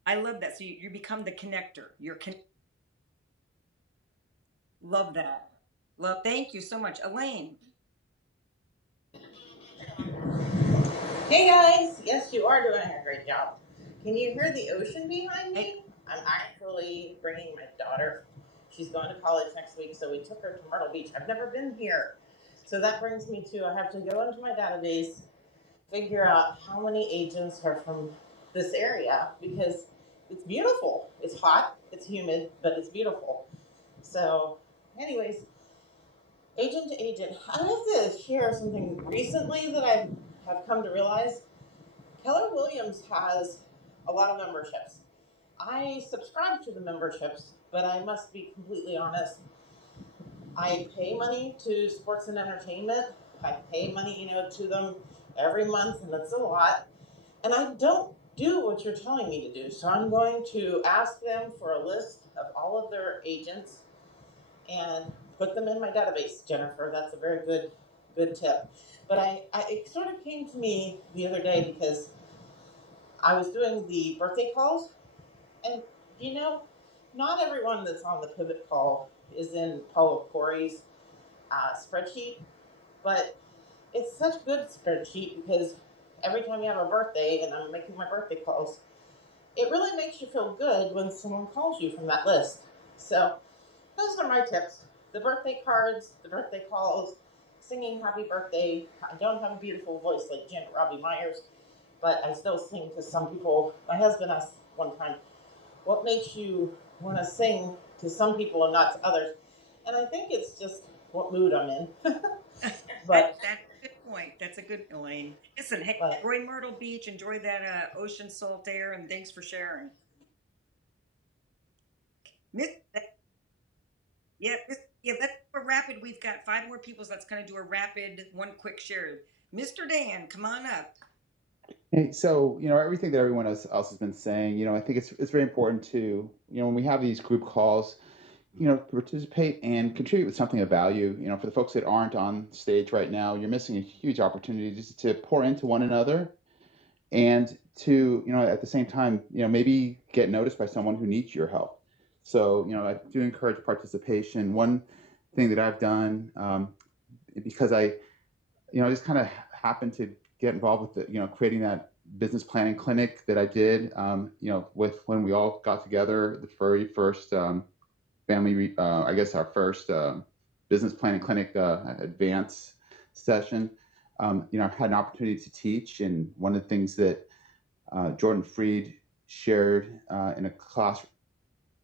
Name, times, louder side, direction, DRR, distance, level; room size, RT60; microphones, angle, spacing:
voice 1, 0.1-2.1 4.8-5.4 6.0-7.7 15.5-15.7 112.6-112.7 113.1-113.5 114.0-115.9 116.2-119.9 122.5-122.7 124.4-124.8 125.0-125.3 125.5-129.2 129.5-130.8, right 4 dB, 65° right, 6 dB, 1.7 m, -33 dB
voice 2, 10.0-15.7 16.1-18.1 18.7-22.0 22.7-25.2 25.9-29.8 30.3-31.6 32.0-33.3 34.1-34.5 34.9-35.4 36.6-41.4 42.2-43.6 44.0-44.6 45.6-47.4 47.7-49.5 50.0-56.7 57.4-58.0 58.4-63.7 64.7-67.6 68.2-74.9 75.6-75.8 76.2-76.6 77.1-79.0 79.3-80.8 81.1-81.2 81.5-82.3 83.0-83.2 83.7-85.8 86.2-88.8 89.5-93.3 94.0-94.8 95.1-97.1 97.7-101.3 102.0-105.2 105.5-109.3 109.8-112.6 113.1-113.2 116.0-116.2, left 1 dB, 30° left, 3 dB, 4.0 m, -29 dB
voice 3, 131.9-146.3 147.1-151.7 152.3-155.1 155.3-156.7 157.4-158.1 158.7-160.1 160.4-161.8 162.1-167.6 168.3-170.2 170.7-173.7 174.2-177.2 177.9-178.9 179.3-181.0, right 2 dB, 30° right, 8 dB, 0.6 m, -27 dB
13.5 x 7.8 x 3.5 m, 0.27 s
head